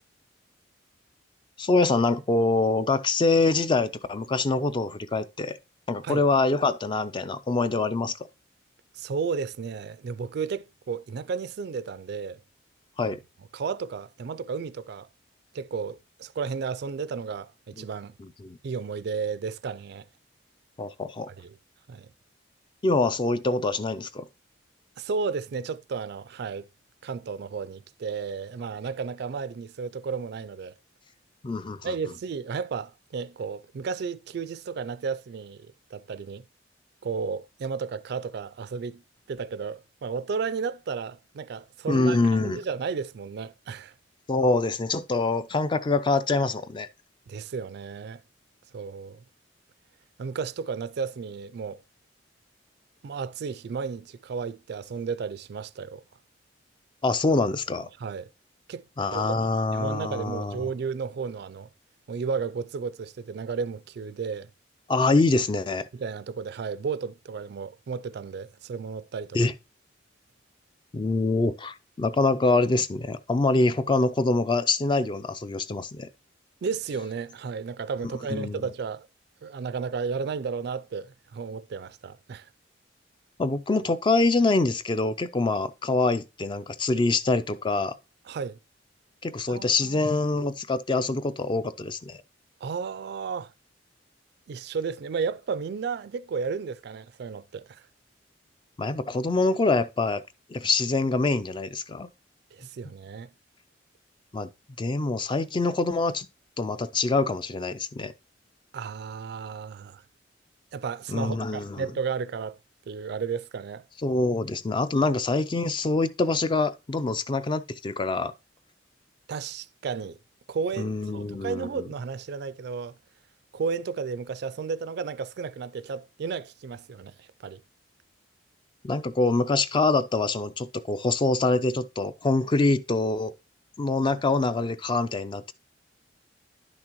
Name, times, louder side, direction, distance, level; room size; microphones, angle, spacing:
voice 1, 1.6-5.6 5.9-8.2 13.0-13.2 17.8-17.9 18.4-18.6 20.8-21.3 22.8-24.3 31.4-31.9 41.9-42.6 44.3-46.9 57.0-57.9 59.0-60.7 64.9-65.9 69.3-69.5 70.9-76.1 78.3-78.6 83.4-88.0 89.2-92.2 98.8-100.2 100.5-102.1 104.3-104.5 104.8-106.3 106.6-108.1 111.1-111.9 114.0-118.3 120.8-121.8 128.8-133.3 133.8-135.5, left 3 dB, 25° left, 0.4 m, -25 dB
voice 2, 8.9-12.4 13.1-13.2 13.5-15.1 15.5-18.1 18.6-20.1 21.3-21.5 21.9-22.1 25.0-26.7 27.0-30.7 31.8-36.4 37.0-39.0 39.3-43.9 47.3-48.2 48.7-49.2 50.2-51.8 53.0-56.0 58.0-58.3 58.7-58.8 59.1-59.5 59.7-61.7 62.1-64.5 65.9-69.4 76.6-79.1 79.4-82.5 88.3-88.6 89.5-90.0 92.6-93.5 94.5-97.8 102.5-103.3 108.7-110.0 110.7-112.6 112.9-113.9 119.3-120.2 120.5-123.0 123.5-127.6, right 5 dB, 60° right, 0.3 m, -33 dB
10.5 x 6.1 x 3.0 m
head